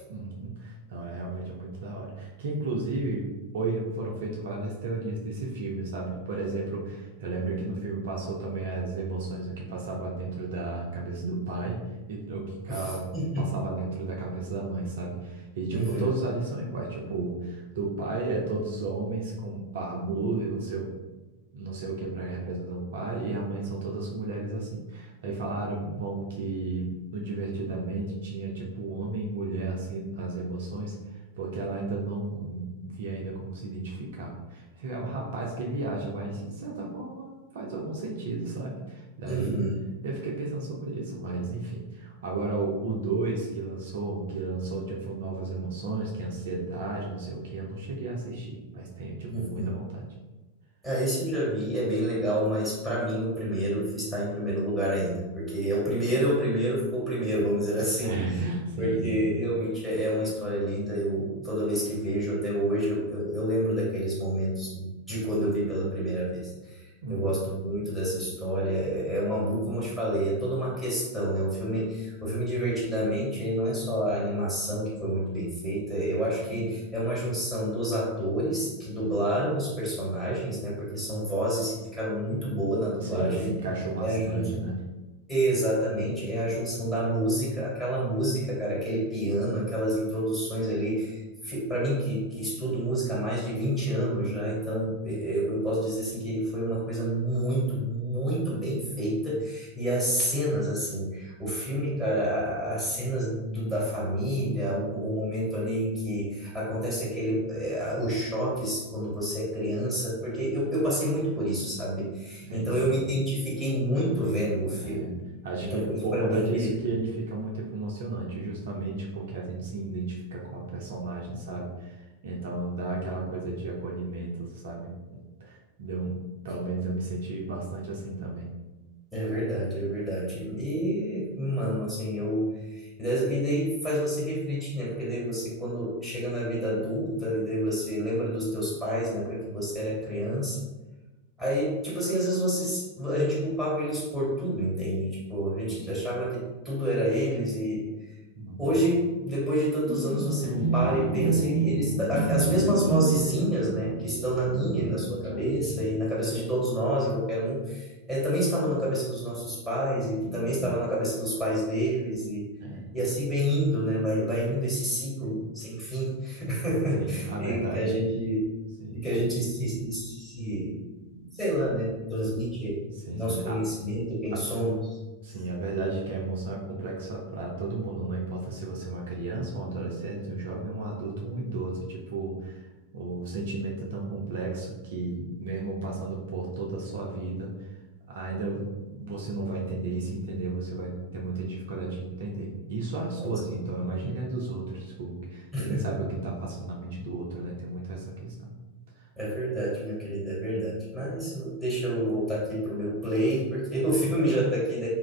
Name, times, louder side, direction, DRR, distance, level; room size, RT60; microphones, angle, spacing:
voice 1, 0.1-3.3 3.5-11.8 12.1-13.1 13.4-20.9 21.5-31.0 31.4-39.6 40.0-50.1 58.0-59.2 67.0-67.4 76.5-76.7 83.0-84.8 112.5-113.0 114.8-115.2 115.4-122.0 122.2-128.5 145.7-145.9 148.4-148.8 151.2-151.4 154.5-155.0 160.2-160.7 162.6-162.8 165.2-165.4 166.9-168.0 168.8-169.3 173.0-173.6 174.3-174.5 175.2-182.6 182.9-187.7 188.1-198.5, right 3 dB, 55° right, -2 dB, 0.5 m, -33 dB
voice 2, 12.7-13.5 15.7-16.2 39.3-39.7 49.3-49.7 50.8-58.2 58.8-83.5 84.0-84.5 85.3-115.2 115.6-116.7 129.1-140.6 141.4-147.9 148.6-162.5 162.9-168.5 168.9-170.8 171.1-172.8 173.1-175.0 193.2-193.4 195.5-196.0 199.2-204.9, right 1 dB, ahead, -7 dB, 1.4 m, -28 dB
sound 1, 149.8-156.1, right 3 dB, 70° left, 1.4 m, -28 dB
2.4 x 2.4 x 3.2 m, 1.1 s
figure-of-eight pair, 90°, 0 cm